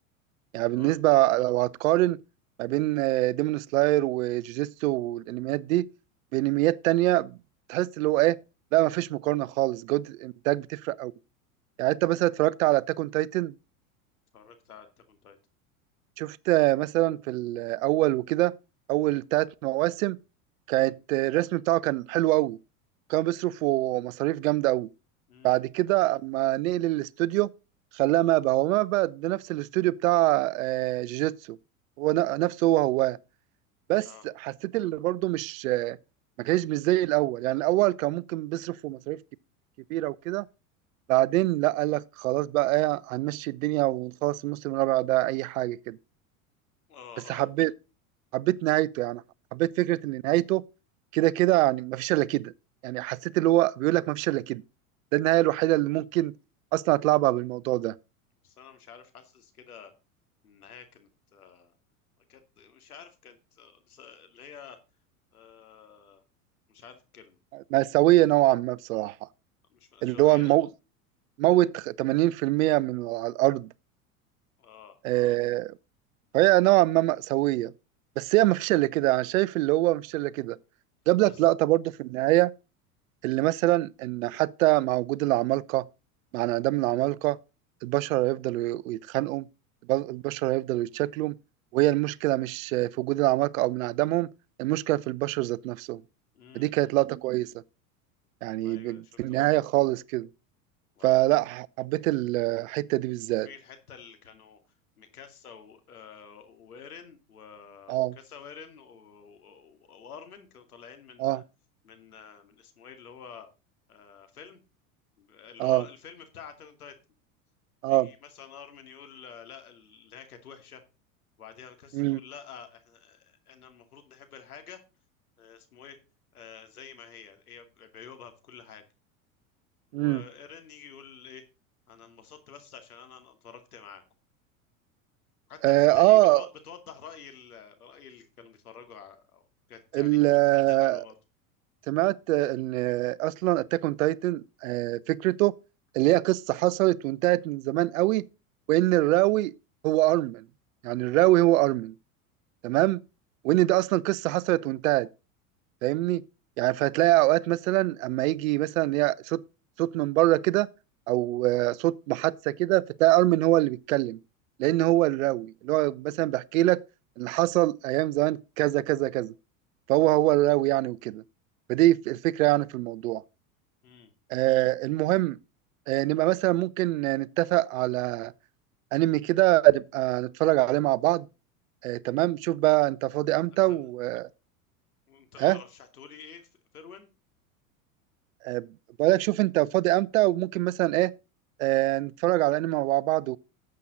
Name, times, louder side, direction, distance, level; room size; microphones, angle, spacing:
voice 1, 0.5-2.2 2.6-5.8 6.3-7.4 7.7-8.4 8.7-11.1 11.8-13.5 16.2-18.6 18.9-20.2 20.7-22.6 23.1-24.9 25.4-27.5 27.9-31.6 32.0-33.2 33.9-34.1 34.4-36.0 36.4-39.2 39.9-40.5 41.1-46.0 47.3-47.7 48.3-49.2 49.5-50.6 51.1-52.5 52.8-54.6 55.1-56.3 56.7-57.9 67.7-69.1 70.0-70.7 71.4-73.7 75.0-75.7 76.3-77.7 78.2-80.6 81.1-82.5 83.2-85.9 86.3-87.4 87.8-89.4 89.9-91.4 91.7-94.3 94.6-96.0 96.5-97.5 98.4-100.3 101.0-103.5 107.9-108.1 111.2-111.4 115.6-115.8 117.8-118.1 121.9-122.2 129.9-130.2 135.6-136.5 139.9-141.0 141.9-145.5 145.9-148.2 148.7-149.5 149.8-150.4 150.8-151.9 152.6-153.0 153.4-155.1 155.8-156.2 156.6-159.4 159.8-160.7 161.1-164.2 164.6-166.8 167.2-169.3 169.9-171.2 171.7-173.2 174.3-175.4 175.9-178.3 178.9-181.3 181.8-184.3 185.4-185.6 188.4-188.7 189.0-191.1 191.6-193.4, right 18 dB, 65° right, 0.7 m, -24 dB
voice 2, 14.3-15.4 20.7-20.9 25.3-25.6 34.0-34.2 46.9-47.5 58.4-59.9 60.4-61.7 62.3-64.8 65.3-66.2 66.7-67.4 69.7-70.6 74.6-75.4 81.2-81.5 96.3-97.0 98.5-99.5 101.0-101.3 103.3-104.6 105.0-111.4 111.8-113.5 113.9-114.6 115.2-116.9 117.9-120.8 121.4-124.8 125.4-126.0 126.3-128.8 129.9-131.4 131.9-134.0 135.5-140.2 140.7-141.1 173.8-174.1 183.5-183.8 185.1-187.1, left 7 dB, 85° left, 2.4 m, -49 dB
12.5 x 7.7 x 3.9 m
hypercardioid pair, 95°, 43 cm